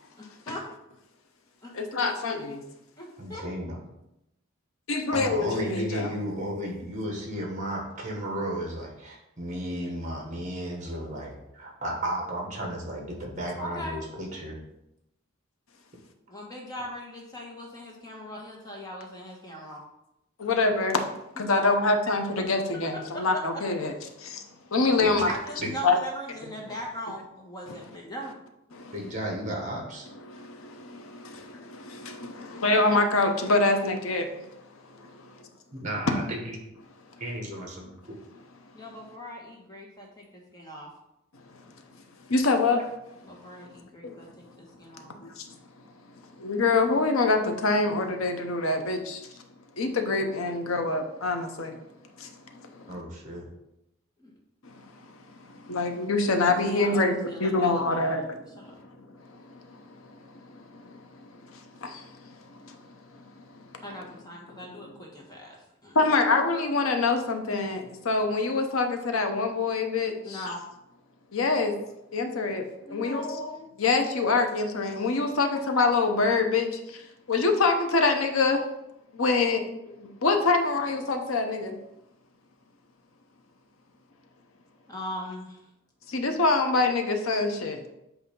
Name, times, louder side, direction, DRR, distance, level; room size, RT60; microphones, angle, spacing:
voice 1, 0.2-0.6 1.6-1.7 3.0-3.4 13.6-14.0 16.3-19.8 21.5-21.7 25.3-28.3 38.7-40.9 43.2-45.1 54.2-54.3 56.5-58.2 58.6-58.8 63.8-66.0 70.2-70.6 72.8-73.6 75.5-75.6 84.9-85.6, equal, 20° left, -2 dB, 1.3 m, -40 dB
voice 2, 1.7-2.6 4.9-6.1 20.4-21.0 21.4-23.9 24.7-25.3 25.8-26.0 31.9-34.2 42.3-42.8 46.4-49.2 49.8-51.7 55.7-58.3 61.8-61.9 66.0-70.4 71.3-71.7 72.1-72.6 72.9-73.2 73.8-76.7 77.3-78.6 79.2-79.6 80.2-81.7 86.1-87.8, left 3 dB, 90° left, 5 dB, 0.8 m, -24 dB
voice 3, 3.2-3.8 5.1-11.3 11.6-14.6 25.0-25.3 25.6-25.7 28.9-30.1 35.8-36.6 37.2-37.9 52.9-53.5, right 1 dB, 35° right, 0 dB, 1.5 m, -33 dB
8.0 x 2.8 x 5.3 m, 0.86 s
head